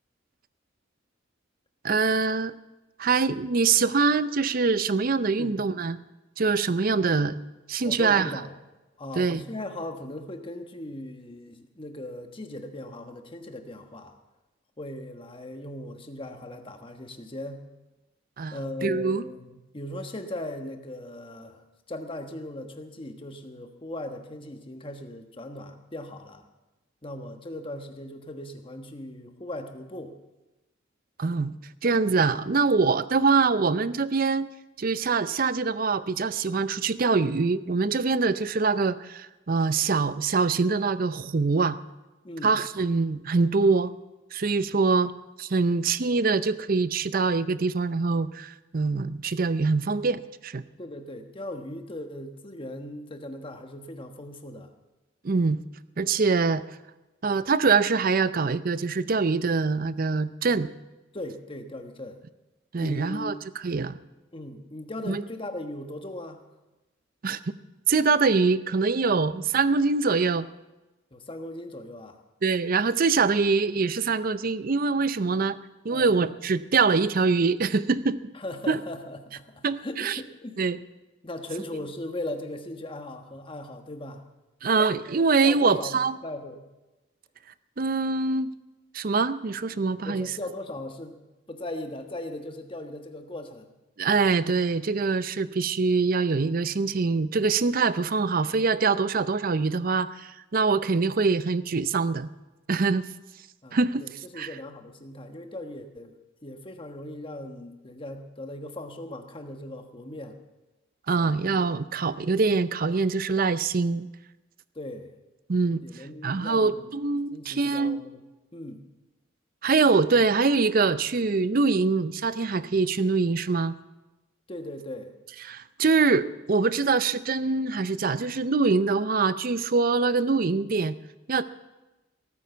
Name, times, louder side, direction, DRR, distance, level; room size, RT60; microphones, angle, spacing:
voice 1, 1.8-2.5 3.0-6.0 6.4-7.4 7.7-8.3 9.2-9.4 18.4-18.6 18.8-19.2 31.2-31.6 31.8-34.5 34.8-41.8 42.4-43.9 44.3-45.1 45.4-50.6 55.2-55.6 56.0-56.6 57.2-60.7 62.7-64.0 65.1-65.2 67.2-67.4 67.9-70.5 72.4-75.6 75.8-78.2 78.7-78.8 79.6-80.2 80.6-80.8 84.6-86.1 87.8-88.5 88.9-90.3 94.0-102.3 102.7-103.1 103.7-104.0 104.4-104.5 111.1-114.1 115.5-115.8 116.2-118.0 119.6-123.7 125.4-130.9 131.3-131.4, right 4 dB, 45° right, 15 dB, 0.5 m, -24 dB
voice 2, 7.8-8.5 9.0-14.2 14.8-17.6 18.5-26.4 27.0-30.2 42.2-42.6 50.8-54.7 61.1-62.2 62.8-63.4 64.3-66.4 71.1-72.2 75.9-76.2 78.3-80.6 81.2-84.2 85.4-86.0 86.2-86.6 90.0-91.2 91.5-93.7 103.6-106.1 106.4-110.4 111.1-111.3 114.7-115.1 115.8-116.9 117.3-118.2 118.5-118.8 124.5-125.1, left 1 dB, 25° left, 6 dB, 1.3 m, -38 dB
17.5 x 9.5 x 6.9 m, 1.0 s
head